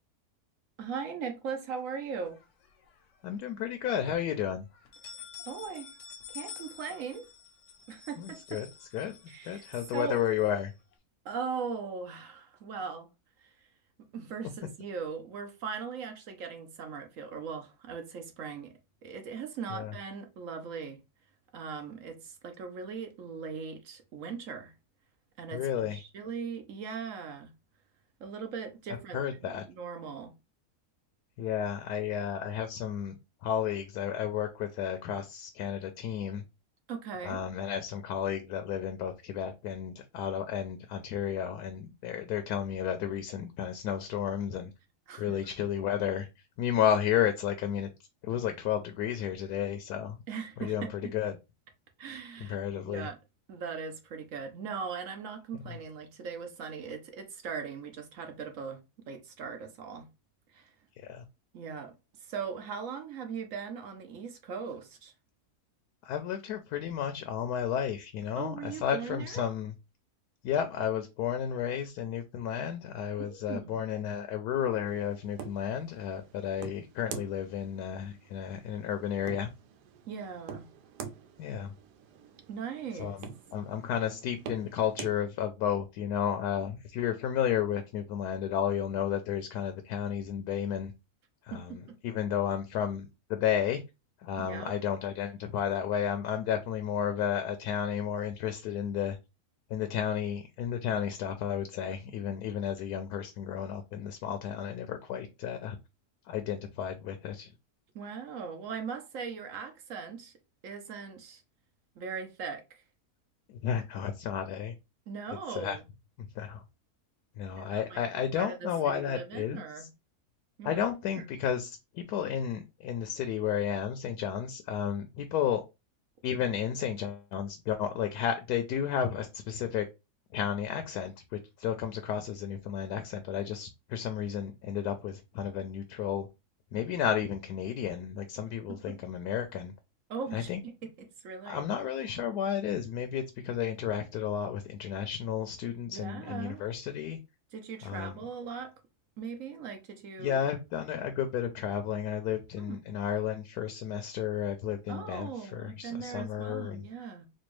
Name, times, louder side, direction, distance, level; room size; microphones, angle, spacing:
voice 1, 0.8-2.4 5.5-5.9 6.3-7.3 7.9-8.6 9.3-9.6 9.9-10.2 11.2-13.1 13.4-13.5 14.0-21.0 21.5-24.7 25.4-27.5 28.2-30.3 36.9-37.5 45.1-45.5 50.3-51.1 52.0-53.2 53.5-60.1 60.5-60.7 61.5-65.1 68.4-69.5 73.2-73.8 80.1-80.7 82.5-83.2 91.5-92.0 94.4-94.7 107.9-110.3 110.6-111.4 112.0-112.8 115.1-115.8 117.6-118.0 118.3-119.9 120.6-121.2 138.7-139.0 140.1-141.7 145.9-146.6 147.5-148.7 149.2-150.4 152.6-152.8 154.9-157.3, right 6 dB, 60° right, 1.1 m, -39 dB
sound 1, 2.3-3.2 3.6-3.7 4.1-4.2 4.7-10.9, left 7 dB, 60° left, 0.9 m, -49 dB
voice 2, 3.2-4.6 8.2-8.7 8.9-9.2 9.4-10.7 19.7-19.9 25.5-26.0 29.1-29.6 31.4-33.2 33.4-36.4 37.2-44.7 45.2-46.3 46.6-47.9 48.2-50.2 50.6-50.9 51.1-51.3 52.5-53.1 61.0-61.2 66.0-69.7 70.4-79.5 81.4-81.7 83.0-83.2 83.5-90.9 91.5-93.8 94.2-99.2 99.7-105.8 106.3-107.5 113.5-114.7 115.5-115.8 116.2-116.6 117.4-119.9 120.6-125.6 126.2-129.9 130.3-136.3 136.7-139.7 140.3-140.6 141.5-147.2 147.8-148.2 150.2-156.8, left 9 dB, 80° left, 1.1 m, -32 dB
sound 2, 74.9-85.2, right 7 dB, 90° right, 1.2 m, -47 dB
4.3 x 2.3 x 3.1 m
omnidirectional pair, 1.7 m